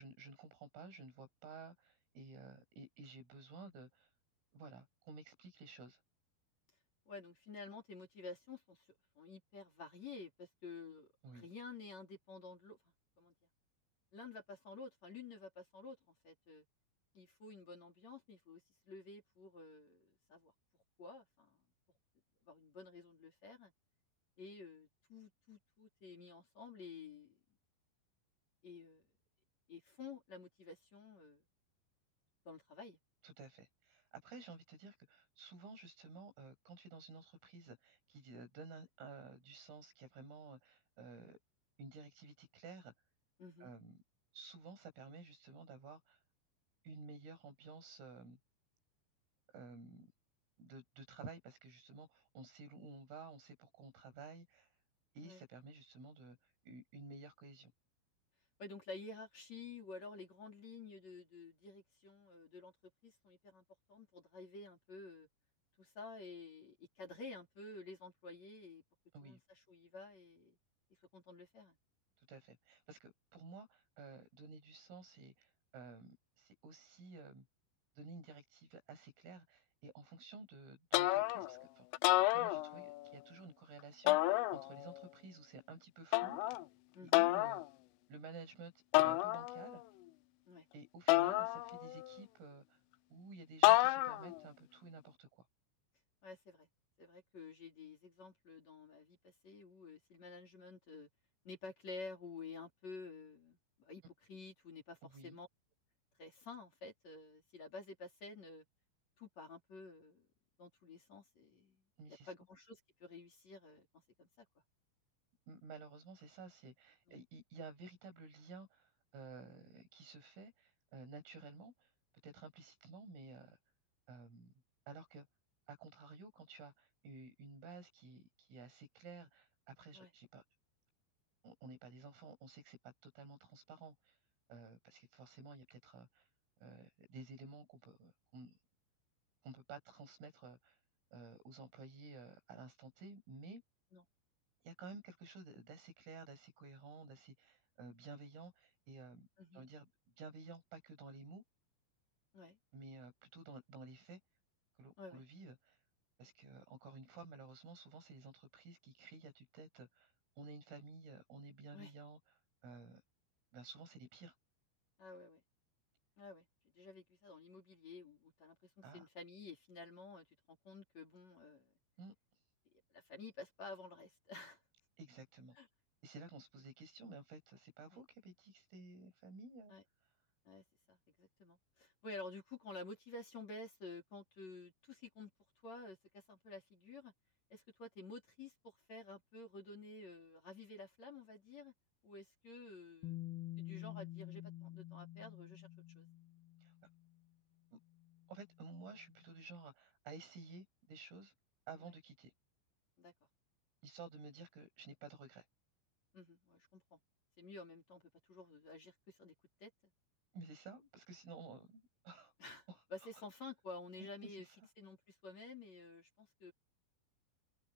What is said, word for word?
Je ne je ne comprends pas, je ne vois pas et heu et et j'ai besoin de voilà, qu'on m'explique les choses. Ouais, donc finalement tes motivations sont sur sont hyper variées parce que Oui. rien n'est indépendant de l'au enfin, comment dire? L'un ne va pas sans l'autre, enfin l'une ne va pas sans l'autre en fait, heu, il faut une bonne ambiance, mais il faut aussi se lever pour, heu, savoir pourquoi, enfin, pour avoir une bonne raison de le faire et heu, tout tout tout est mis ensemble et et heu et font la motivation, heu, dans le travail. Tout à fait. Après, j'ai envie de te dire que souvent justement, heu, quand tu es dans une entreprise qui, heu, donne un un du sens, qui a vraiment, heu heu, une directivité claire, Mmh mh. hem, souvent ça permet justement d'avoir une meilleure ambiance, hem hem, de de travail parce que justement on sait où on va, on sait pourquoi on travaille et ça Ouais. permet justement de u une meilleure cohésion. Ouais, donc la hiérarchie ou alors les grandes lignes de de direction, heu, de l'entreprise sont hyper importantes pour driver un peu, heu, tout ça et et cadrer un peu les employés et pour que tout le monde Oui. sache où il va et et soit content de le faire. Tout à fait. Parce que pour moi, heu, donner du sens et hem, c'est aussi, hem, donner une directive assez claire et en fonction de de l'entreprise parce que enfin, après moi j'ai trouvé qu'il y a toujours une corrélation entre les entreprises où c'est un petit peu flou Mmh et mh. où, heu, le management il est un peu bancal Ouais. et au final ça fait des équipes, heu, où il y a des gens qui se permettent un peu tout et n'importe quoi. Ouais, c'est vrai. C'est vrai que j'ai des exemples dans ma vie passée où, heu, si le management, heu, n'est pas clair ou est un peu, heu, bah, Mmh. hypocrite ou n'est pas Oui. forcément très sain en fait, heu, si la base est pas saine, heu, tout part un peu, heu, dans tous les sens et il Mais y a c'est pas ça. grand chose qui peut réussir, heu, quand c'est comme ça, quoi. M malheureusement, c'est ça, c'est Ouais. il il il y a un véritable lien, heu, qui se fait, heu, naturellement, peut-être implicitement, mais heu, hem, alors qu'à contrario, quand tu as u une base qui est qui est assez claire, après je Ouais. j'ai pas on on n'est pas des enfants, on sait que c'est pas totalement transparent, heu, parce que forcément il y a peut-être, heu heu, des éléments qu'on peut qu'on qu'on peut pas transmettre, heu heu, aux employés, heu, à l'instant T, mais Non. il y a quand même quelque chose de d'assez clair, d'assez cohérent, d'assez, heu, bienveillant et hem, Mmh j'ai envie mh. de dire bienveillant pas que dans les mots Ouais. mais heu, plutôt dans dans les faits, que l'on Ouais, qu'on le ouais. vive. Parce qu'encore une fois, malheureusement, souvent, c'est les entreprises qui crient à tue-tête: «On est une famille, heu, on est Ouais. bienveillant», heu, ben, souvent, c'est les pires. Ah ouais, ouais. Ouais, ouais. J'ai déjà vécu ça dans l'immobilier où où tu as l'impression que c'est une Ah! famille et finalement, heu, tu te rends compte que bon, heu, Mmh. et la famille passe pas avant le reste. Exactement et c'est là qu'on se pose des questions: «Mais en fait, c'est pas Ouais. vous qui avez dit que c'était famille, heu?» Ouais. Ouais, c'est ça, exactement. Oui, alors du coup, quand la motivation baisse, heu, quand, heu, tout ce qui compte pour toi, heu, se casse un peu la figure, est-ce que toi, tu es motrice pour faire un peu redonner, heu, raviver la flamme, on va dire? Ou est-ce que, heu, tu es du genre à dire: «J'ai pas de temps de temps à perdre, je cherche autre chose»? Bah, mmh, en fait, moi, je suis plutôt du genre à à essayer des choses avant de Ouais, quitter. d'accord. Histoire de me dire que je n'ai pas de regrets. Mmh mh. Ouais, je comprends. C'est mieux en même temps, on peut pas toujours, heu, agir que sur des coups de tête. Mais c'est ça, parce que sinon, heu, Bah, c'est sans fin, quoi. On n'est mais jamais, c'est heu, ça. fixé non plus soi-même et heu, je pense que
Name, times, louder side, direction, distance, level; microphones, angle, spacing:
voice 1, 0.0-4.1 4.5-6.0 11.2-11.5 33.2-41.4 41.8-42.9 43.6-44.0 44.3-46.2 46.8-48.4 49.5-50.1 50.6-54.7 55.2-57.7 69.1-69.4 72.2-77.5 78.0-81.9 82.2-86.4 87.0-87.6 88.1-89.8 90.7-92.8 93.1-95.5 105.0-105.4 112.0-112.3 115.5-121.9 122.2-123.6 124.1-124.5 124.9-125.3 125.7-130.4 131.4-134.2 134.5-136.3 136.6-138.6 139.4-140.8 141.1-143.6 144.6-149.2 149.5-149.9 150.2-151.4 152.7-154.2 154.8-155.8 156.2-160.1 160.4-162.2 162.6-163.0 163.5-164.3 168.8-169.1 172.0-172.1 175.0-175.6 176.0-179.7 196.6-196.7 197.7-197.8 198.3-201.3 201.7-202.3 203.8-205.5 210.3-212.3 212.7-212.8 214.2-214.6, right 4 dB, 85° right, 9.6 m, -54 dB
voice 2, 7.1-8.9 9.2-12.8 13.2-13.3 14.1-16.6 17.1-20.5 21.0-21.6 22.4-23.7 24.4-27.4 28.6-29.1 29.7-31.4 32.5-33.0 43.4-43.7 55.2-55.4 58.6-62.7 63.0-63.6 63.9-65.3 65.8-68.8 69.2-70.6 71.1-71.8 86.9-87.3 90.5-90.7 96.2-96.7 97.0-101.1 101.4-104.0 104.3-105.5 106.2-108.6 109.2-110.3 110.6-111.8 112.1-113.9 114.2-114.5 117.1-117.2 129.9-130.1 143.9-144.0 149.4-149.7 152.3-152.6 155.0-155.2 161.7-161.9 165.0-165.4 166.2-166.5 166.7-171.7 172.9-174.6 175.6-175.7 177.9-178.0 179.7-179.8 180.4-185.3 185.6-187.1 187.5-191.7 192.0-193.2 193.6-195.7 195.9-196.1 201.8-201.9 203.0-203.1 206.1-207.0 207.4-208.0 208.3-209.3 209.6-209.7 212.4-214.5 214.8-216.5, left 3 dB, 35° left, 4.3 m, -52 dB
sound 1, 80.9-81.6 81.9-83.1 84.1-85.0 86.1-86.6 87.1-87.6 88.9-89.8 91.1-92.1 93.6-94.4, left 20 dB, 90° left, 3.3 m, -31 dB
Bass guitar, 193.0-197.0 198.1-198.2, left 16 dB, 60° left, 3.2 m, -48 dB
omnidirectional pair, 5.7 m